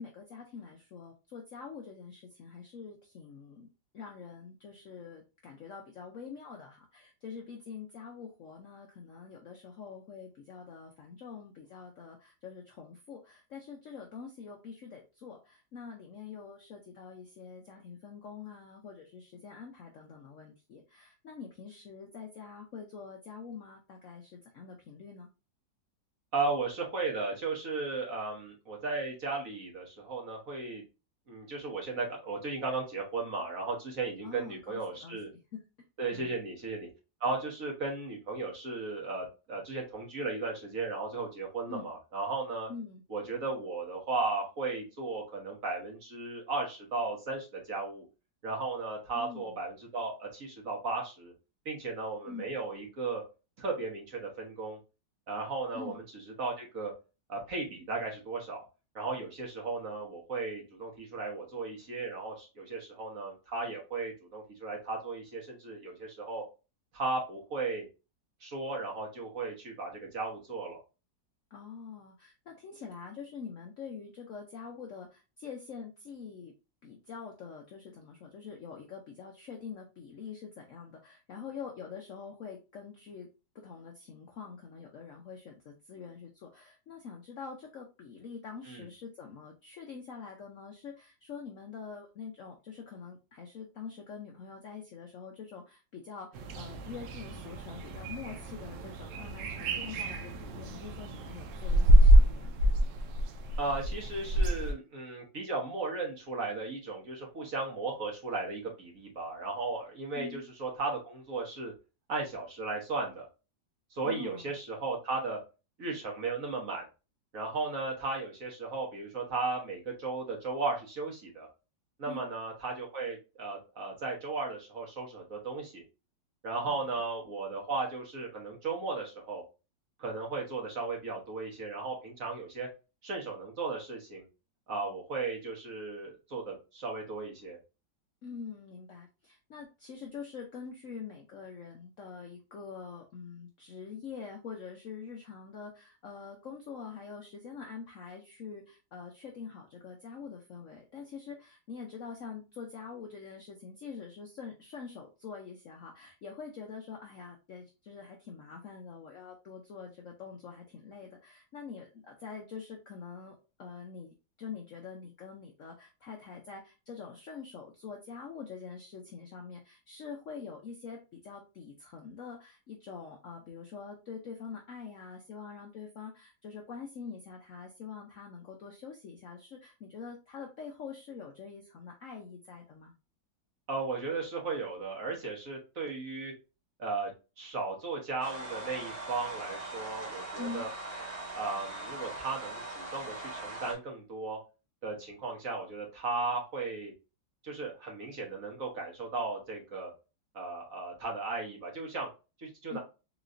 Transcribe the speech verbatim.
每个家庭来说，做家务这件事情还是挺让人就是感觉到比较微妙的哈。就是毕竟家务活呢，可能有的时候会比较的繁重，比较的就是重复，但是这种东西又必须得做，那里面又涉及到一些家庭分工啊，或者是时间安排等等的问题。那你平时在家会做家务吗？大概是怎样的频率呢？啊，我是会的，就是，嗯，我在家里的时候呢，会，嗯，就是我现在刚我最近刚刚结婚嘛，然后之前已经跟女哦，朋恭友是，喜恭喜。对，谢谢你，谢谢你。然后就是跟女朋友是，呃呃，之前同居了一段时间，然后最后结婚了嗯，嘛。然后呢，嗯，我觉得我的话会做可能百分之二十到三十的家务，然后呢，她做嗯，百分之到呃七十到八十，并且呢，我们没嗯，有一个特别明确的分工。然后呢，我们嗯，只知道这个呃配比大概是多少。然后有些时候呢，我会主动提出来我做一些，然后是有些时候呢，他也会主动提出来他做一些，甚至有些时候他不会说，然后就会去把这个家务做了。哦，那听起来啊，就是你们对于这个家务的界限既比较的，就是怎么说，就是有一个比较确定的比例是怎样的，然后又有的时候会根据不同的情况，可能有的人会选择自愿去做。那想知道这个比例当时嗯。是怎么确定下来的呢？是说你们的那种，就是可能还是当时跟女朋友在一起的时候，这种比较呃约定俗成、比较默契的这种慢慢沉淀下来的比例，还是说你们有做一些商量？呃，其实是，嗯，比较默认出来的一种，就是互相磨合出来的一个比例吧。然后因为就嗯，是说他的工作是按小时来算的，所以有些哦，时候他的日程没有那么满。然后呢，他有些时候，比如说他每个周的周二是休息的，那么嗯，呢，他就会呃呃在周二的时候收拾很多东西。然后哦，呢，我的话就是可能周末的时候可能会做的稍微比较多一些，然后平常有些顺手能做的事情啊，我会就是做的稍微多一些。嗯，明白。那其实就是根据每个人的一个嗯职业或者是日常的呃工作，还有时间的安排去呃确定好这个家务的氛围。但其实你也知道，像做家务这件事情，即使是顺顺手做一些哈，也会觉得说，哎呀，对，就是还挺麻烦的，我要多做这个动作，还挺累的。那你呃在就是可能呃，你就你觉得你跟你的太太在这种顺手做家务这件事情上面，是会有一些比较底层的一种呃，比如说对对方的爱呀，希望让对方就是关心一下他，希望他能够多休息一下，是你觉得他的背后是有这一层的爱意在的吗？呃，我觉得是会有的，而且是对于呃少做家务的那一方来说，我觉嗯，得，呃，如果他能主动的去承担更多的情况下，我觉得他会就是很明显的能够感受到这个呃呃他的爱意吧。就像就就拿嗯，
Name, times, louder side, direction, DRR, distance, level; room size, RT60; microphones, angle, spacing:
voice 1, 0.0-3.7 3.9-25.3 34.2-35.6 36.1-36.4 41.7-41.9 42.7-43.0 49.1-49.6 52.2-52.5 55.7-56.0 71.5-76.5 76.8-83.3 83.5-102.7 110.1-110.4 114.0-114.5 122.1-122.2 126.6-126.9 138.2-182.9 190.4-190.7 202.7-202.8, left 6 dB, 65° left, 2 dB, 0.8 m, -45 dB
voice 2, 26.3-30.8 31.3-35.3 36.0-36.9 37.2-42.7 43.1-48.1 48.4-51.3 51.6-53.2 53.6-54.8 55.3-56.0 56.4-56.9 57.3-58.6 58.9-66.4 66.9-67.9 68.4-70.8 88.7-88.9 103.6-111.7 112.1-113.3 113.9-115.4 115.8-116.8 117.3-121.5 122.0-125.8 126.4-129.4 130.0-132.7 133.0-134.3 134.7-137.6 183.7-186.3 186.8-187.1 187.4-190.7 191.3-194.4 194.8-196.9 197.4-199.9 200.3-202.1 202.4-202.8, right 3 dB, 50° right, -1 dB, 1.5 m, -35 dB
sound 1, 96.3-104.7, equal, 80° right, 1.3 m, -26 dB
sound 2, 188.2-193.7, right 2 dB, 35° right, 1.3 m, -41 dB
4.0 x 3.0 x 2.5 m, 0.30 s
omnidirectional pair, 2.0 m